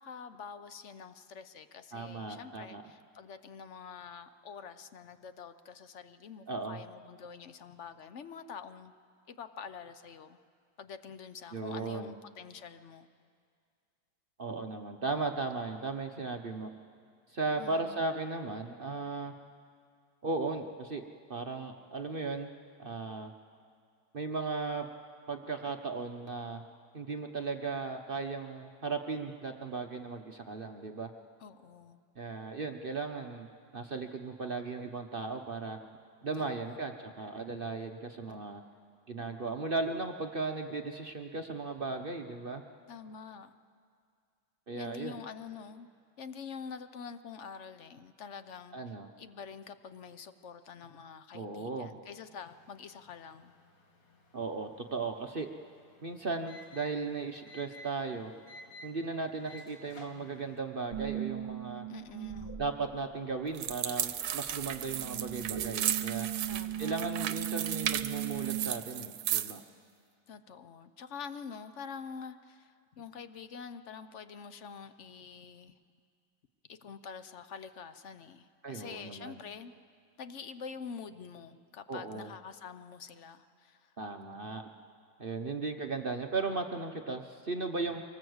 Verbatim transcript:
Nakakabawas 'yan ng stress, eh, kasi Tama, siyempre tama. pagdating ng mga oras na nagda-doubt ka sa sarili mo kung kaya mo bang Oo. gawin yung isang bagay, may mga taong ipapaalala sa'yo pagdating dun sa kung ano yung 'Yun. potensyal mo. Oo naman, tama, tama 'yun, tama 'yung sinabi mo. Sa para Mm. sa'kin naman, ah, oo, kasi parang alam mo 'yun, ah, may mga pagkakataon na hindi mo talaga kayang harapin lahat ng bagay na mag-isa ka lang, 'di ba? Oo. Kaya 'yun, kailangan nasa likod mo palagi yung ibang tao para damayan Tama. ka 'tsaka alalayan ka sa mga ginagawa mo, lalo na kapagka nagdedesisyon ka sa mga bagay, 'di ba? Tama. Yan Kaya din yung 'yun. ano 'no, yan din yung natutunan kong aral, eh, na talagang Ano? iba rin kapag may suporta ng mga kaibigan Oo. kaysa sa mag-isa ka lang. Oo, totoo. Kasi minsan dahil nai-stress tayo, hindi na natin nakikita yung mga magagandang bagay o yung mga Mm. dapat nating gawin para mas gumanda yung mga bagay-bagay. Kaya Tama. kailangan minsan may magmumulat sa'tin, eh, 'di ba? Totoo, 'tsaka ano 'no, parang yung kaibigan parang puwede mo siyang i ikumpara sa kalikasan, eh. Ay, oo Kasi naman. siyempre nag-iiba yung mood mo kapag Oo. nakakasama mo sila. Tama. Ayun, yun din yung kagandahan niya. Pero matanong kita, sino ba yung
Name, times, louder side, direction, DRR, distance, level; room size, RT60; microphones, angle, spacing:
voice 1, 0.0-8.9 9.3-10.4 10.8-13.1 17.6-18.0 31.4-32.0 36.4-36.8 42.9-43.5 44.7-45.9 46.2-53.5 61.9-62.6 66.5-67.1 70.3-75.8 76.7-79.7 80.2-83.9, left 6 dB, 55° left, 10 dB, 0.9 m, -46 dB
voice 2, 1.9-2.8 6.5-6.8 11.5-12.1 14.4-16.7 17.3-19.3 20.2-21.0 21.3-22.5 22.8-23.3 24.1-24.9 25.3-26.6 26.9-31.1 32.2-33.5 33.7-35.8 36.2-38.6 39.1-42.6 44.7-45.1 48.7-49.1 51.3-51.9 54.3-55.5 56.0-58.3 58.8-61.8 62.6-66.3 66.8-69.6 78.6-79.4 81.9-82.3 84.0-84.7 85.2-88.0, right 3 dB, 45° right, 5 dB, 0.8 m, -36 dB
sound 1, 52.1-60.6, equal, 85° left, 2.7 m, -55 dB
sound 2, 60.9-63.2 63.5-68.7, right 11 dB, 25° right, 2.3 m, -38 dB
sound 3, 63.5-69.6, right 11 dB, 75° right, 1.3 m, -35 dB
24.5 x 19.0 x 8.0 m, 2.2 s
omnidirectional pair, 2.0 m